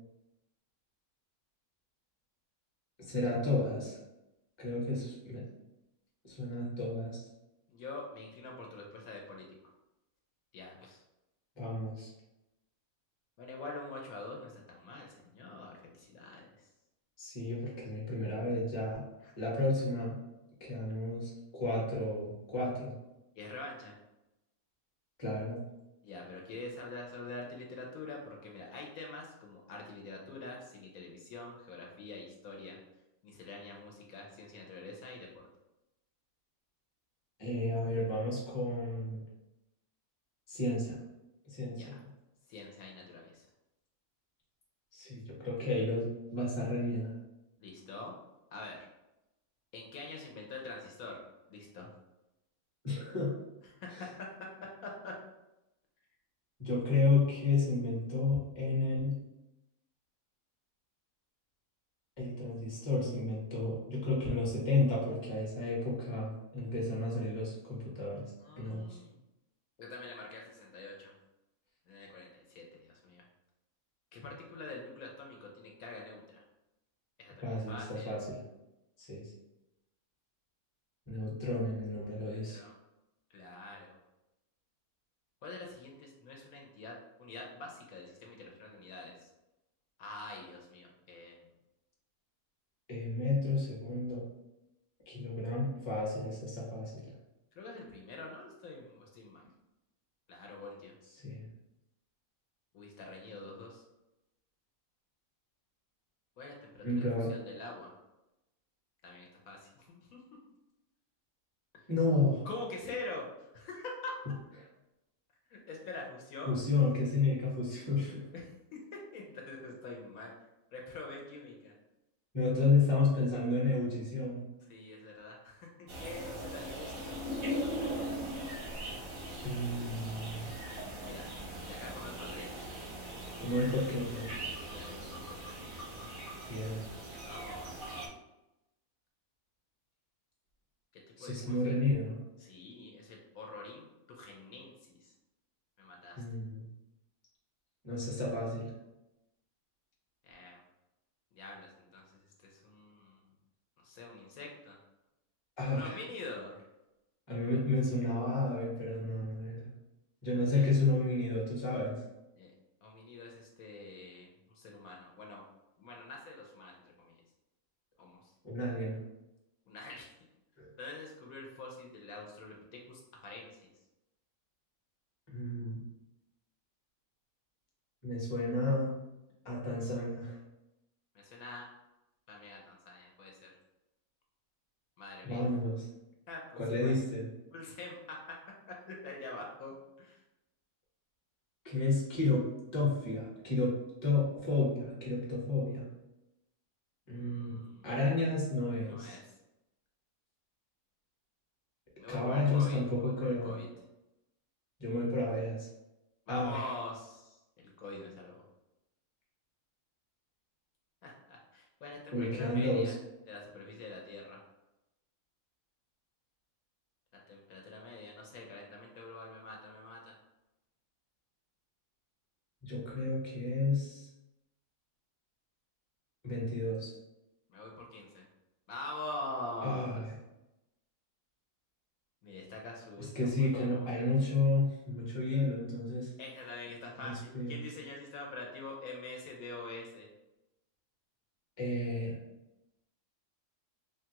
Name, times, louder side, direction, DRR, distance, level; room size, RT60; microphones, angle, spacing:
voice 1, 3.0-4.0 4.6-5.4 6.2-7.2 11.6-12.1 17.2-19.0 19.4-20.2 20.6-22.9 25.2-25.6 37.4-39.2 40.5-41.0 41.5-41.9 44.9-47.1 52.8-53.3 53.9-54.1 56.6-59.2 62.2-68.2 68.6-69.0 77.4-78.4 79.0-79.3 81.1-82.6 92.9-94.2 95.1-97.1 101.2-101.4 106.8-107.3 111.9-112.4 116.5-118.3 122.3-124.4 129.4-130.5 133.4-134.3 136.5-136.9 141.2-142.2 146.2-146.7 147.8-148.7 155.6-156.0 157.3-159.7 160.2-162.0 168.4-169.0 170.6-170.7 175.3-175.8 178.0-179.0 179.4-180.4 185.2-185.9 186.6-187.3 191.7-192.4 192.7-193.7 194.0-195.8 197.1-199.2 202.1-203.6 204.8-205.7 206.3-206.7 212.1-213.0 222.6-224.1 226.2-226.9 229.6-230.1 233.0-236.1 237.0-237.6 241.6-242.1, left 2 dB, 20° left, -4 dB, 0.8 m, -32 dB
voice 2, 7.7-9.5 10.5-11.0 13.4-16.7 19.2-19.3 23.4-23.9 26.0-32.8 33.2-35.4 41.6-42.0 42.5-43.4 47.6-48.1 48.5-48.9 49.7-51.2 51.5-51.9 53.8-53.9 54.8-55.1 68.4-69.2 69.8-71.1 71.9-73.2 74.1-76.4 77.2-78.1 82.1-82.7 83.3-84.0 85.4-86.9 87.2-89.3 90.0-91.4 97.6-99.4 100.3-100.9 102.7-103.8 106.4-107.9 109.0-110.2 112.4-113.3 113.5-114.2 115.5-116.6 118.3-118.8 119.1-120.3 120.7-121.7 124.7-128.2 129.4-130.1 131.0-131.3 131.6-132.7 134.6-135.6 137.2-137.9 141.2-141.7 142.4-144.7 145.0-145.1 145.8-146.2 150.2-150.6 151.3-152.0 152.5-153.2 153.8-154.8 155.7-156.6 160.3-160.9 162.4-162.5 162.8-164.3 164.5-165.4 165.8-167.2 168.0-168.3 169.7-170.1 170.8-173.5 181.1-181.6 182.3-183.5 185.0-185.4 186.3-186.9 187.5-188.4 188.7-190.2 197.1-197.9 198.9-199.3 202.0-203.7 206.3-208.4 211.0-212.9 213.3-214.4 217.3-220.1 227.5-228.2 228.7-230.0 232.2-234.1 236.2-240.1, left 2 dB, 75° left, 0 dB, 1.0 m, -45 dB
sound 1, 125.9-138.1, equal, 50° right, 0.6 m, -40 dB
3.4 x 2.3 x 2.8 m, 0.92 s
omnidirectional pair, 1.6 m